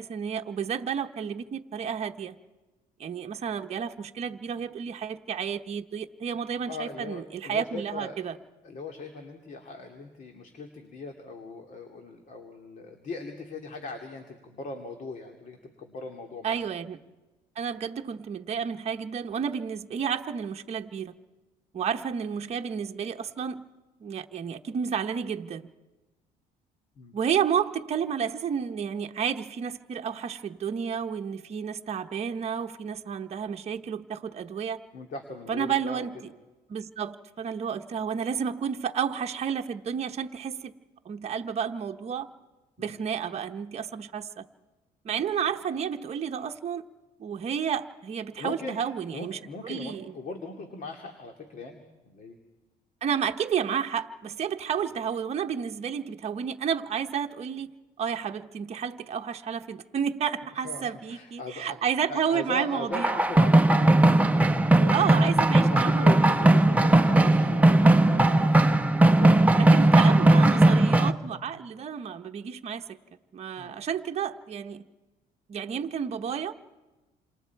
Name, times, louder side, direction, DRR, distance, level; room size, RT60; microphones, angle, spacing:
voice 1, 0.0-2.4 3.0-8.4 16.4-17.0 17.6-21.1 21.7-23.6 24.0-25.7 27.1-34.8 35.5-36.2 36.7-40.7 41.0-42.3 42.8-44.4 45.0-46.8 47.2-50.1 53.0-57.7 58.0-63.2 64.9-66.5 69.6-73.0 73.3-74.8 75.5-76.5, right 7 dB, 40° right, 4 dB, 1.0 m, -31 dB
voice 2, 6.7-8.2 8.6-16.5 27.0-27.2 34.9-36.1 42.8-43.0 48.4-52.4 60.6-61.8 62.1-64.1 64.7-70.7 73.6-73.8, left 3 dB, 50° left, 4 dB, 2.4 m, -39 dB
sound 1, 62.9-71.1, right 2 dB, 10° right, 0.9 m, -19 dB
28.0 x 27.0 x 4.6 m, 1.1 s
cardioid pair, 110°, 17 cm